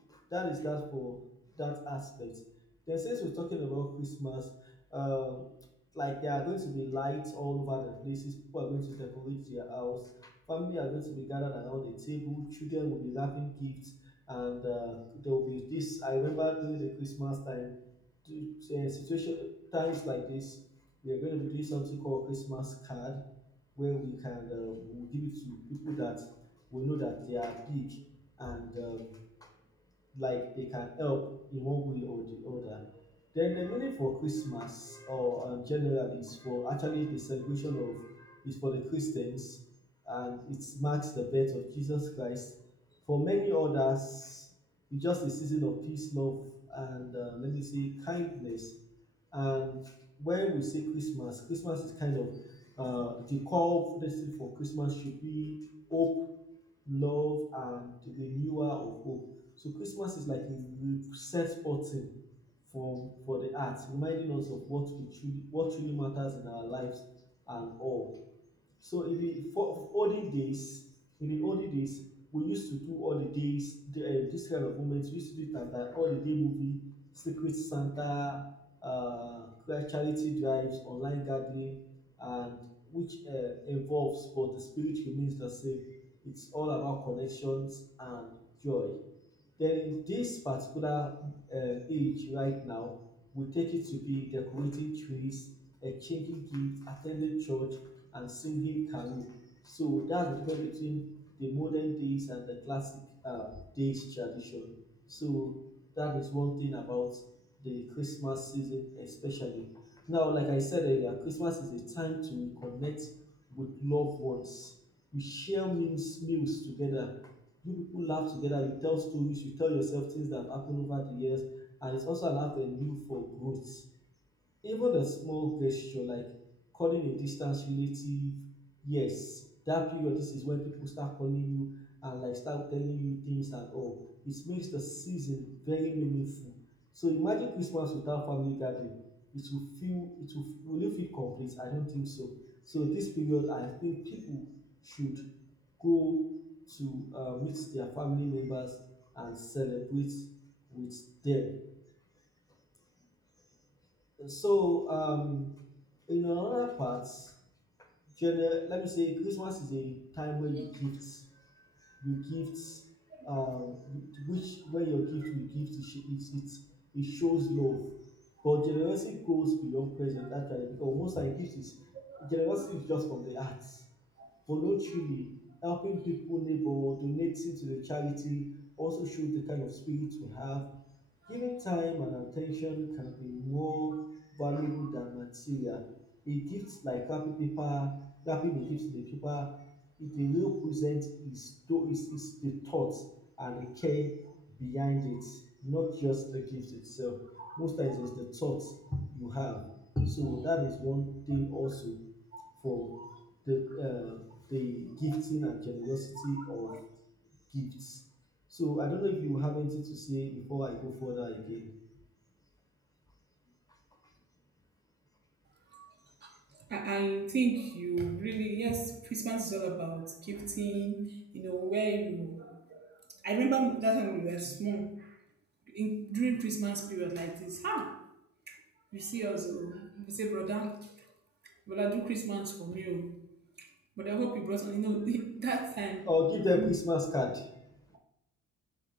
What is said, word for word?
That is that for that aspect. Then since we're talking about Christmas, um, like there are going to be lights all over the places. People are going to decorate their house. Family are going to be gathered around the table. Children will be wrapping gifts, and uh, there will be this. I remember during the Christmas time, to, uh, situation times like this, we are going to be doing something called Christmas card, where we can uh, we'll give it to people that we know that they are big and. Um, like they can help in one way or the other. Then the meaning for Christmas or um, generally is for actually the celebration of is for the Christians and it marks the birth of Jesus Christ. For many others, it's just a season of peace, love, and uh, let me say kindness. And when we say Christmas, Christmas is kind of uh, the core message for Christmas should be hope, love, and the renewal of hope. So Christmas is like a reset button from for the heart, reminding us of what we truly what truly matters in our lives and all. So in the for for olden days, in the olden days, we used to do all the days, the, uh, this kind of moments. We used to do it at the holiday movie, Secret Santa, uh, charity drives, online gathering, and which uh, evolves, but the spirit remains the same. It's all about connections and joy. Then in this particular uh, age right now, we take it to be decorating trees, exchanging gifts, attending church, and singing carol. So that's the difference between the modern days and the classic uh, days tradition. So that is one thing about the Christmas season, especially. Now, like I said earlier, Christmas is a time to connect with loved ones. We share meals, meals together. You people laugh together, you tell stories, you tell yourself things that have happened over the years, and it's also an avenue for growth. Even a small gesture like calling a distant relative, yes, that period, this is when people start calling you and like start telling you things and all. It makes the season very meaningful. So imagine Christmas without family gathering. It will feel, it will, will you feel complete? I don't think so. So this period, I think people should go to uh, meet their family members and celebrate with them. So, um, in another part, gener- let me say Christmas is a time where you gift, you gift, um, which when your gift you gift, it, sh- it, it, it shows love. But generosity goes beyond present actually because most time gift is generosity is just from the heart voluntarily helping people neighbor, donating to the charity also shows the kind of spirit we have. Giving time and attention can be more valuable than material. A gift like wrapping paper, wrapping the gift in the paper, it the real present is, tho- is, is the thought and the care behind it, not just the gift itself. Most times it's the thought you have. So that is one thing also for the uh, the gifting and generosity of gifts. So I don't know if you have anything to say before I go further again. I I think you really, yes, Christmas is all about gifting, you know, where you, I remember that time we were small, in, during Christmas period like this, ha, you see us, oh, you say, brother, brother, do Christmas for me, oh. But I hope you brought some, you know, that time, Or give them Christmas card.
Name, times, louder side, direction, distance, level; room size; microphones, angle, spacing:
voice 1, 0.1-1.2 1.6-2.3 2.9-4.5 4.9-5.4 5.9-13.8 14.3-17.7 18.2-20.6 21.0-23.2 23.8-26.2 26.7-28.0 28.4-29.1 29.4-29.5 30.1-32.8 33.3-39.6 40.1-42.5 43.1-44.5 44.9-46.4 46.7-48.7 49.3-49.9 50.2-55.6 55.9-56.1 56.9-59.2 59.6-62.1 62.7-67.0 67.5-68.1 68.8-70.8 71.2-72.0 72.3-76.8 77.2-78.4 78.8-81.8 82.2-82.6 82.9-85.8 86.2-88.3 88.6-88.9 89.6-92.9 93.3-95.5 95.8-97.8 98.1-99.3 99.6-101.0 101.4-103.0 103.2-104.7 105.1-105.6 106.0-107.2 107.6-109.6 110.1-113.1 113.5-114.7 115.1-117.1 117.6-121.4 121.8-123.8 124.6-126.3 126.7-128.3 128.8-131.7 132.0-134.0 134.2-136.5 137.0-138.9 139.3-142.3 142.7-144.5 144.8-145.2 145.8-146.2 146.7-148.8 149.1-150.2 150.7-151.5 154.2-155.5 156.1-157.3 158.2-161.2 161.9-162.8 163.2-166.6 166.9-167.8 168.4-171.7 172.2-173.8 174.5-175.3 175.6-178.5 178.8-180.6 181.3-184.0 184.3-185.8 186.3-187.9 188.2-189.5 190.0-193.0 193.4-194.1 194.6-197.2 197.6-199.6 200.0-202.0 202.6-202.9 203.5-204.2 204.5-206.7 207.5-208.0 208.5-211.7 236.1-237.5, equal, 10° left, 0.6 m, -34 dB
voice 2, 163.1-163.5 167.1-167.2 170.2-170.3 172.1-172.3 172.6-172.7 174.2-174.3 181.2-181.4 197.4-197.6 197.9-198.0 200.3-200.4 202.3-202.4 203.0-203.1 205.0-205.1 206.2-206.8 215.7-215.9 216.2-216.3 216.7-222.9 223.2-225.2 225.7-228.0 228.5-228.6 228.9-231.0 231.7-233.1 233.6-233.7 234.0-236.1 236.6-236.7, right 4 dB, 35° right, 0.4 m, -34 dB
3.8 x 3.2 x 3.6 m
cardioid pair, 90°, 30 cm